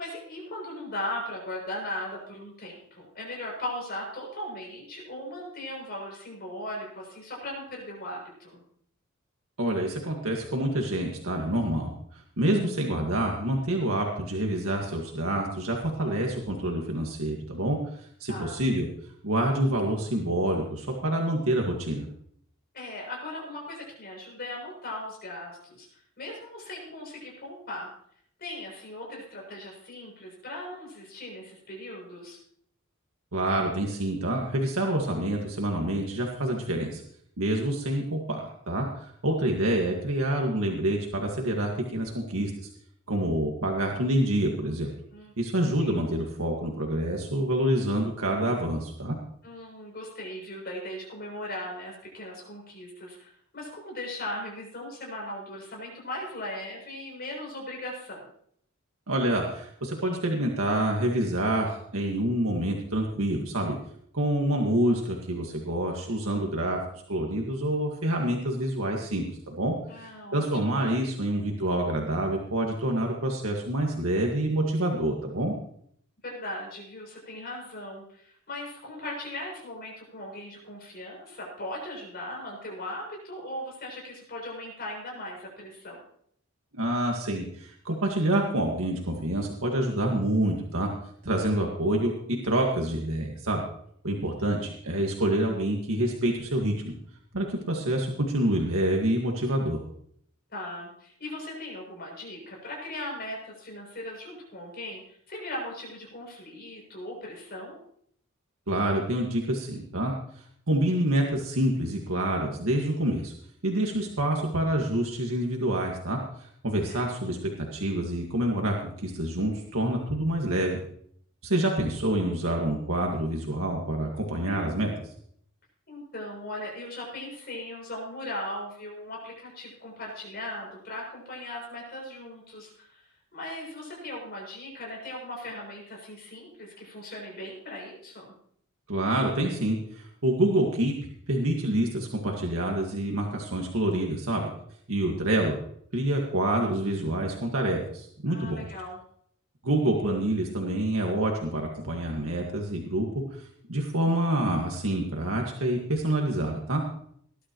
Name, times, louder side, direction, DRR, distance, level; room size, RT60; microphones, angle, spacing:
voice 1, 0.0-8.6 18.3-18.6 22.7-27.9 28.4-32.4 45.1-46.0 49.4-58.3 69.9-70.4 76.2-86.0 94.5-94.7 100.5-107.8 116.9-117.3 121.5-121.9 125.9-138.3 148.3-149.0, left 1 dB, 50° left, -2 dB, 7.3 m, -38 dB
voice 2, 9.6-17.8 18.2-18.9 19.2-22.0 33.3-37.0 37.4-42.5 43.1-44.9 45.4-49.2 59.1-63.8 64.1-66.8 67.1-75.5 86.7-90.9 91.2-92.1 92.4-93.6 94.0-96.9 97.3-99.8 108.7-113.3 113.6-120.8 121.4-125.1 138.9-140.9 141.3-144.5 144.9-145.6 145.9-148.7 149.6-153.4 153.7-156.8, right 1 dB, 90° right, 0 dB, 1.8 m, -27 dB
20.0 x 12.0 x 3.1 m, 0.65 s
head